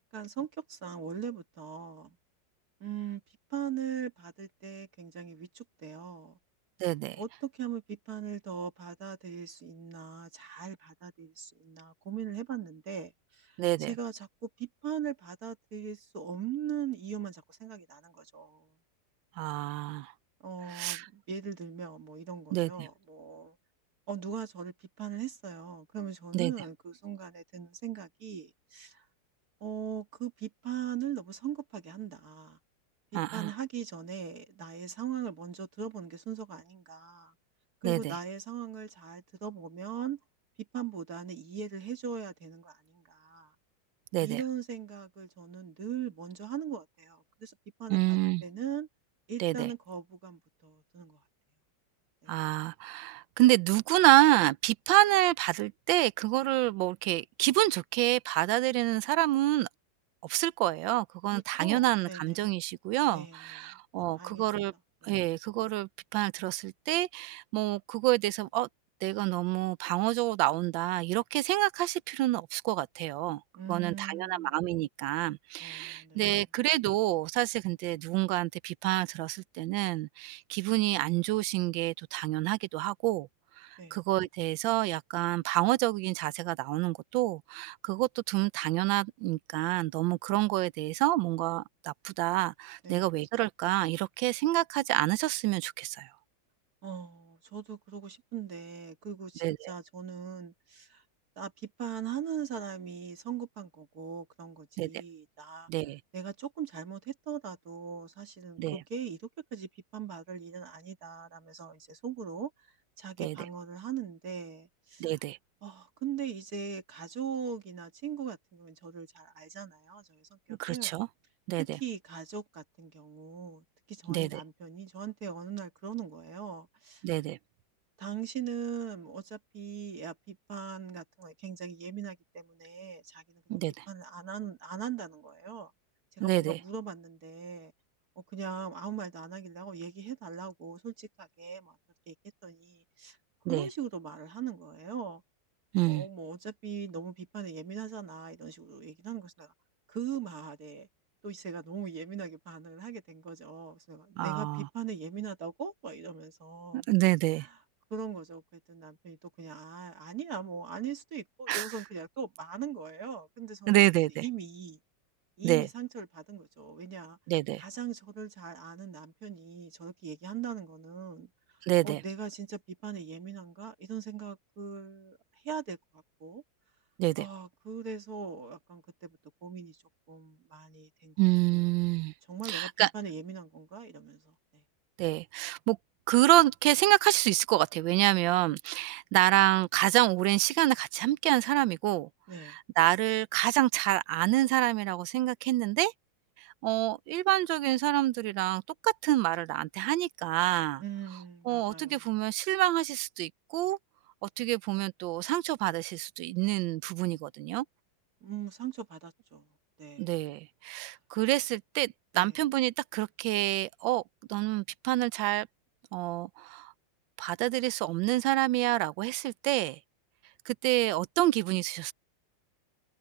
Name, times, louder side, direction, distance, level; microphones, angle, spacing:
voice 1, 0.0-2.2 2.8-3.2 3.5-6.4 7.1-18.7 20.4-23.6 24.1-29.0 29.6-32.6 33.1-37.3 37.8-40.2 40.7-43.5 44.2-48.9 49.3-51.2 52.2-52.4 61.3-62.5 63.0-64.6 65.0-65.2 73.5-74.5 75.6-76.3 83.8-84.0 92.8-93.1 96.8-101.0 101.4-105.7 106.1-109.2 109.5-112.5 113.0-115.2 115.6-120.9 121.6-127.0 128.0-133.6 133.9-135.7 136.2-137.7 138.2-141.8 142.1-142.2 142.4-143.2 143.5-145.2 145.9-149.5 149.9-150.9 151.2-156.9 157.9-163.9 164.2-164.8 165.4-167.2 167.6-171.3 171.8-175.2 175.4-175.8 176.2-176.4 177.2-179.8 180.1-181.2 181.5-181.7 182.3-184.6 192.3-192.6 200.8-202.1 208.2-209.5 209.8-210.2 210.8-210.9 212.1-212.4, right 8 dB, 50° right, 2.4 m, -40 dB
voice 2, 6.8-7.2 13.6-13.9 19.4-20.1 20.7-21.0 22.5-22.9 26.3-26.5 33.1-33.5 37.8-38.1 44.1-44.4 47.9-48.4 49.4-49.7 52.3-59.7 60.2-64.7 65.0-68.7 69.0-73.4 73.7-83.3 83.6-96.1 99.4-99.7 104.8-104.9 105.7-106.0 108.6-108.8 113.2-113.4 115.0-115.4 120.6-121.1 121.5-121.8 124.1-124.4 127.0-127.4 133.5-133.9 136.2-136.6 143.5-143.7 145.7-146.0 154.2-154.7 156.7-157.5 161.5-161.7 163.7-164.2 165.4-165.7 167.3-167.6 171.6-172.0 177.0-177.2 181.2-182.1 182.4-182.9 185.0-185.8 186.1-192.1 192.5-195.9 196.6-200.8 201.5-203.8 204.2-207.6 210.0-214.0 214.3-215.5 215.9-216.7 217.2-219.8 220.5-221.9, right 18 dB, 85° right, 1.3 m, -28 dB
omnidirectional pair, 2.0 m